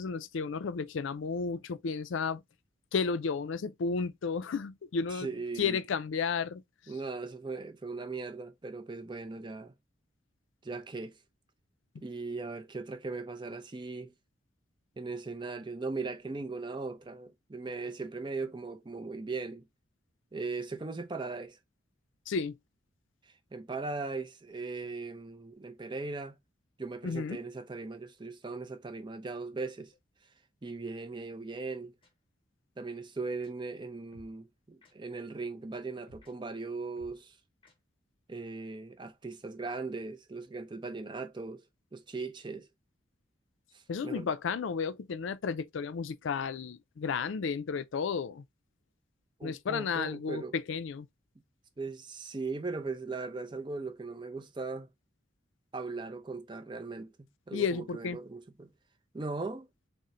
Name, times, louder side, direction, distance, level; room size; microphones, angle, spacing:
voice 1, 0.0-2.4 2.9-5.3 5.6-6.6 22.3-22.6 27.0-27.4 43.9-48.4 49.4-51.1 57.5-58.2, left 5 dB, 75° left, 0.4 m, -33 dB
voice 2, 5.1-5.8 6.9-9.7 10.6-11.2 12.0-14.1 15.0-19.7 20.3-21.6 23.2-26.4 26.8-29.9 30.6-31.9 32.8-37.4 38.3-41.6 41.9-42.7 43.7-44.3 49.4-50.5 51.8-54.9 55.7-58.7 59.1-59.7, right 3 dB, 25° right, 0.4 m, -39 dB
sound 1, 32.0-32.1 33.4-33.5 34.1-34.4 34.8-34.9 36.1-36.3 37.0-37.2 37.6-37.7, equal, 25° left, 1.0 m, -57 dB
3.7 x 2.1 x 4.2 m
head